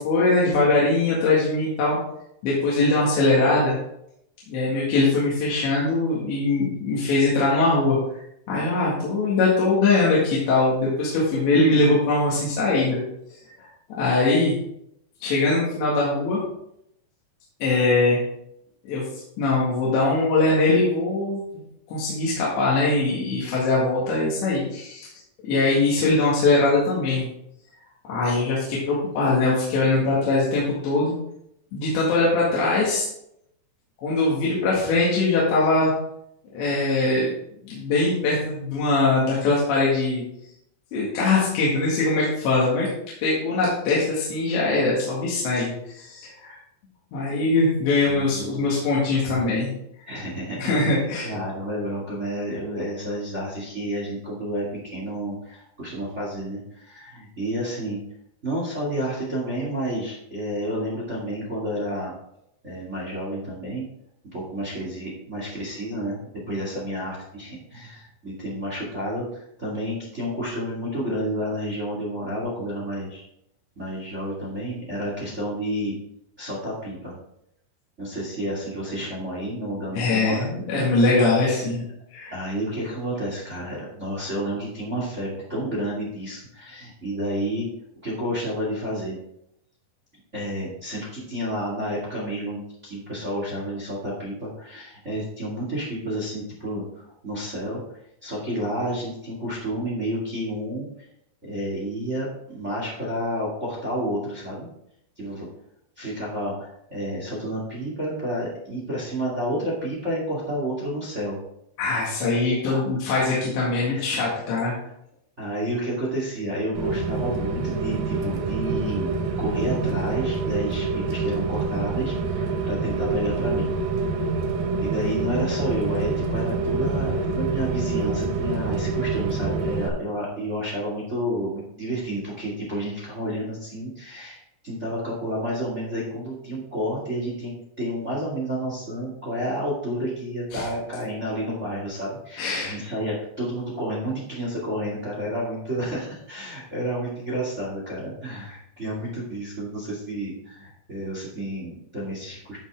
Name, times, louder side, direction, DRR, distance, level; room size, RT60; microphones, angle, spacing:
voice 1, 0.0-2.0 2.4-3.8 4.5-8.0 8.5-13.0 13.3-13.7 14.0-14.5 15.2-16.4 17.6-18.2 18.8-19.0 19.4-21.4 21.9-25.1 25.4-27.3 28.1-31.2 31.7-33.1 34.0-35.9 36.5-37.3 37.7-40.2 40.9-42.9 43.2-46.6 47.1-49.7 50.6-51.3 79.9-81.8 82.1-82.3 111.8-114.7 140.5-140.6 142.4-142.8, left 3 dB, 70° left, -6 dB, 4.1 m, -22 dB
voice 2, 48.1-48.7 50.1-54.6 54.9-58.0 58.4-62.1 62.6-63.8 64.3-66.2 66.5-73.3 73.7-75.9 76.4-77.1 78.0-80.5 81.6-81.8 82.3-87.7 88.0-89.2 90.3-96.8 97.2-97.8 98.2-100.9 101.4-104.7 105.2-105.4 106.0-111.4 112.7-112.8 113.8-114.1 114.8-114.9 115.4-119.1 119.4-123.7 124.8-152.6, equal, 30° right, -4 dB, 1.2 m, -30 dB
Rain, 116.7-129.9, right 4 dB, 70° right, 2.2 m, -26 dB
13.5 x 5.5 x 3.7 m, 0.76 s
omnidirectional pair, 5.5 m